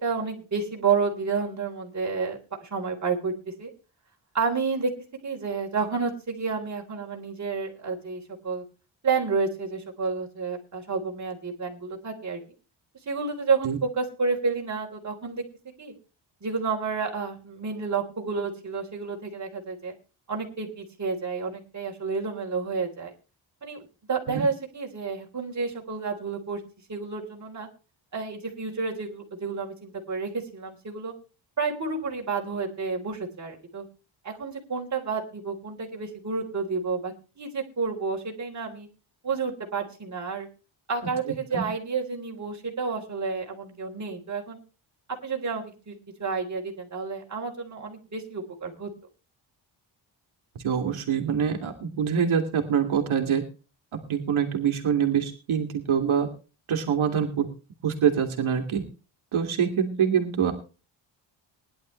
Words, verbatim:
একটা অনেক বেশি বড় দ্বিধাদ্বন্দ্বের মধ্যে পা সময় পার করতেছি। আমি দেখতেছি কি যে যখন হচ্ছে গিয়ে আমি এখন আমার নিজের আ যেই সকল প্ল্যান রয়েছে, যে সকল হচ্ছে আ স্বল্পমেয়াদী প্ল্যান গুলো থাকে আরকি। তো সেগুলোতে যখন জি, ফোকাস করে ফেলি না, তো তখন দেখতেছি কি যেগুলো আমার আ মেইনলি লক্ষ্যগুলো ছিল সেগুলো থেকে দেখা যায় যে অনেকটাই পিছিয়ে যাই, অনেকটাই আসলে এলোমেলো হয়ে যায়। মানে দ হুম, দেখা যাচ্ছে কি যে এখন যে সকল কাজগুলো করছি সেগুলোর জন্য না আ এই যে ফিউচারে যেগু যেগুলো আমি চিন্তা করে রেখেছিলাম সেগুলো প্রায় পুরোপুরি বাদ হতে বসেছে আরকি। তো এখন যে কোনটা বাদ দিব, কোনটাকে বেশি গুরুত্ব দিব বা কি যে করব সেটাই না আমি বুঝে উঠতে পারছি না। আর আ কারো আচ্ছা, থেকে যে আচ্ছা। আইডিয়া যে নিবো সেটাও আসলে এমন কেউ নেই। তো এখন আপনি যদি আমাকে কিছু, কিছু আইডিয়া দিতেন তাহলে আমার জন্য অনেক বেশি উপকার হতো। জি, অবশ্যই। মানে আ বুঝাই যাচ্ছে আপনার কথায় যে আপনি কোন একটা বিষয় নিয়ে বেশ চিন্তিত বা একটা সমাধান খুঁজ খুঁজতে চাচ্ছেন আরকি। তো সেই ক্ষেত্রে কিন্তু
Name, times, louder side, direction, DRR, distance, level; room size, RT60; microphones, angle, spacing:
voice 1, 0.0-3.3 3.6-3.7 4.3-4.9 5.2-8.6 9.0-12.4 13.1-15.4 15.8-15.9 16.4-19.9 20.3-23.1 23.6-26.6 26.9-27.7 28.1-31.1 31.6-33.9 34.2-38.9 39.2-40.5 40.9-44.6 45.2-48.9, right 4 dB, 35° right, 0 dB, 3.7 m, -30 dB
voice 2, 50.6-53.4 53.9-56.3 56.7-57.5 57.8-58.8 59.3-60.5, right 7 dB, 80° right, 3 dB, 2.4 m, -25 dB
20.0 x 11.0 x 3.1 m, 0.35 s
wide cardioid pair, 145°, 48 cm